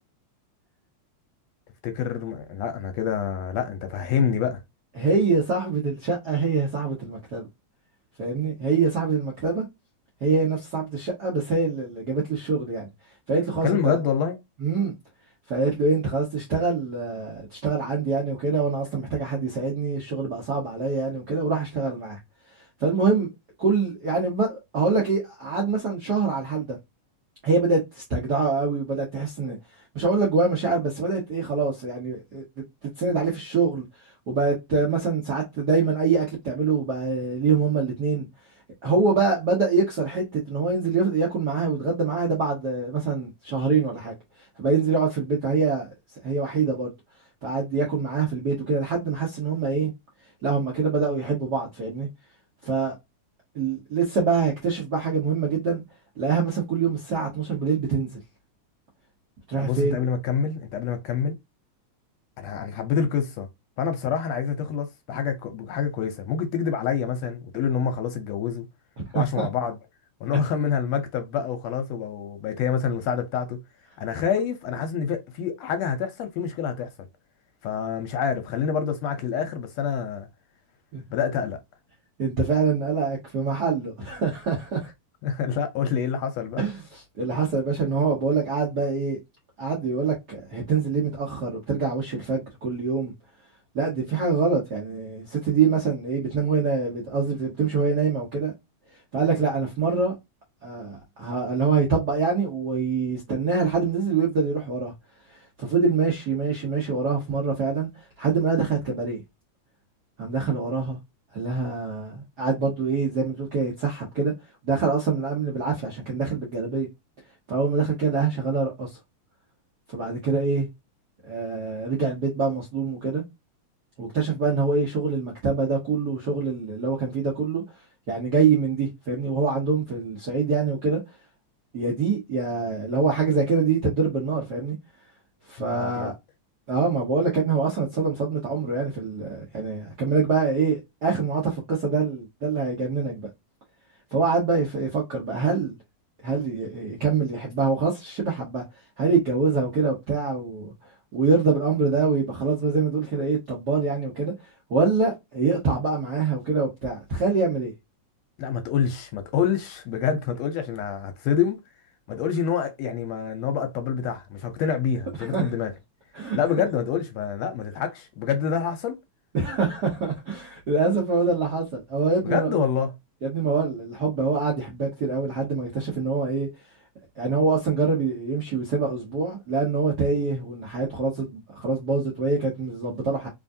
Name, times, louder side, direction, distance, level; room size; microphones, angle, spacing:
voice 1, 1.8-4.6 13.6-14.4 59.5-61.4 62.4-63.5 63.8-68.7 69.1-69.8 70.2-73.6 74.0-77.1 77.6-80.3 81.1-81.6 85.2-86.6 135.6-136.1 158.4-161.6 162.1-165.7 166.3-169.0 172.2-172.9, left 7 dB, 75° left, 1.6 m, -27 dB
voice 2, 5.0-7.5 8.2-9.7 10.2-12.9 13.3-14.0 14.6-14.9 15.5-22.2 22.8-23.3 23.6-26.8 27.4-29.6 29.9-32.4 33.0-33.8 34.3-38.3 38.8-44.1 44.6-45.9 46.2-46.9 47.4-49.9 50.4-52.1 52.6-52.9 53.5-55.8 56.2-58.1 59.5-60.0 69.0-69.5 80.9-81.0 82.2-84.9 86.6-89.2 89.6-93.1 93.7-98.5 99.1-100.1 100.6-104.9 105.3-109.2 110.2-111.0 111.3-114.3 114.6-116.9 117.5-118.9 119.9-120.7 121.2-123.2 124.0-127.6 128.1-131.0 131.7-134.8 135.5-136.1 136.7-143.3 144.1-145.7 146.2-148.6 149.0-150.7 151.1-154.3 154.7-157.7 165.2-165.5 166.1-166.4 169.3-172.7 173.2-176.5 177.2-183.3, right 4 dB, 65° right, 1.0 m, -25 dB
3.8 x 3.5 x 2.6 m
omnidirectional pair, 3.3 m